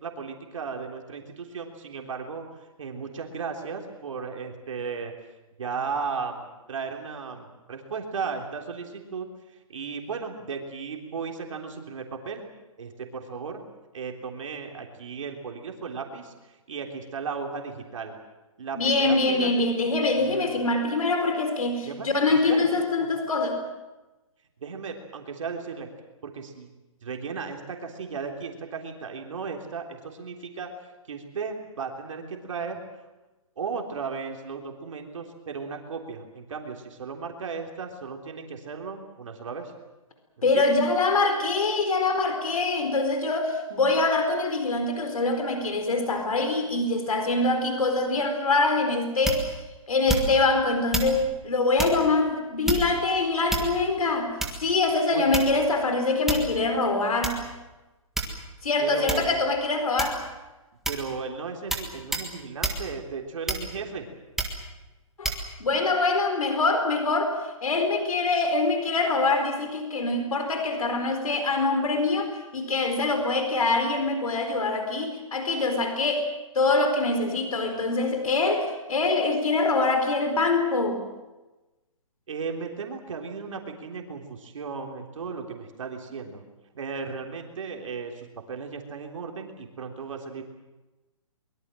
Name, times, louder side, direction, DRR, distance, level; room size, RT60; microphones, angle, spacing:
voice 1, 0.0-2.5 2.8-5.1 5.6-12.5 12.8-13.6 13.9-18.2 18.6-19.5 20.2-20.5 21.9-22.7 24.6-25.9 26.2-26.7 27.0-30.7 31.1-32.8 33.6-39.7 40.4-40.8 46.7-46.8 55.1-55.3 58.8-59.2 60.9-64.1 82.3-86.4 86.8-90.4, right 5 dB, 65° right, 2 dB, 3.5 m, -35 dB
voice 2, 18.8-23.6 40.4-49.5 49.9-54.3 54.6-57.4 58.6-60.2 65.2-65.3 65.6-67.3 67.6-76.3 76.5-81.0, left 3 dB, 90° left, 7 dB, 4.3 m, -24 dB
sound 1, 49.2-49.6 50.1-50.5 50.9-51.2 51.8-52.0 52.7-53.0 53.5-53.9 54.4-54.7 55.3-55.7 56.3-56.6 57.2-57.4 58.2-58.6 59.1-59.3 60.0-60.3 60.9-61.1 61.7-61.9 62.1-62.3 62.6-62.8 63.5-63.9 64.4-64.6 65.2-65.4, right 2 dB, ahead, 1.7 m, -29 dB
23.5 x 22.0 x 7.6 m, 1.1 s
hypercardioid pair, 165°, 18 cm